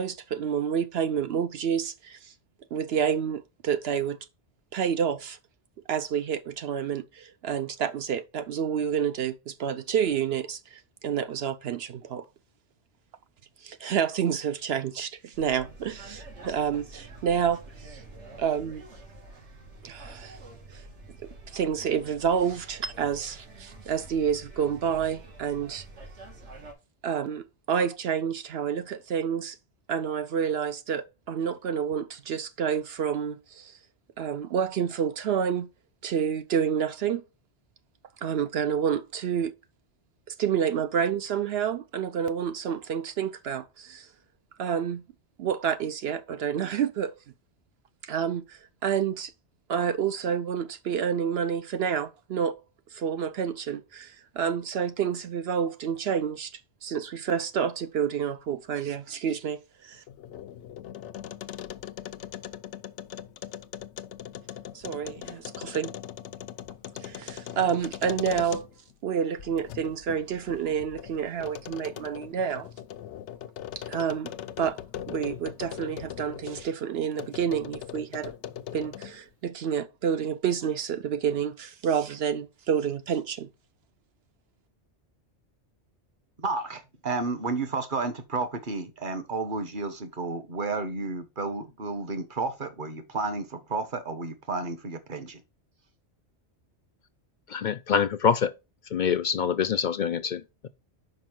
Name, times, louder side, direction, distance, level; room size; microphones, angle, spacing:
voice 1, 0.0-2.3 2.7-4.2 4.7-5.4 5.9-12.2 13.6-18.0 18.4-18.8 19.8-20.4 20.7-20.8 21.5-25.8 27.0-29.6 29.9-33.8 34.2-35.7 36.0-37.2 38.2-39.5 40.3-44.1 44.6-45.0 45.4-47.1 48.0-49.3 49.7-52.5 52.9-56.5 56.8-60.0 64.7-65.9 67.0-68.7 69.0-72.7 73.8-74.3 74.6-74.8 75.1-78.3 78.7-83.5, right 8 dB, 65° right, 0.8 m, -29 dB
sound 1, 15.3-26.7, right 2 dB, 85° right, 2.1 m, -47 dB
sound 2, 60.0-68.9 69.4-76.7 77.2-79.3, left 11 dB, 90° left, 0.9 m, -40 dB
voice 2, 86.4-95.4, right 3 dB, 50° right, 1.2 m, -32 dB
voice 3, 97.5-98.5 98.9-100.7, left 7 dB, 60° left, 0.5 m, -25 dB
5.5 x 5.1 x 6.0 m
omnidirectional pair, 1.2 m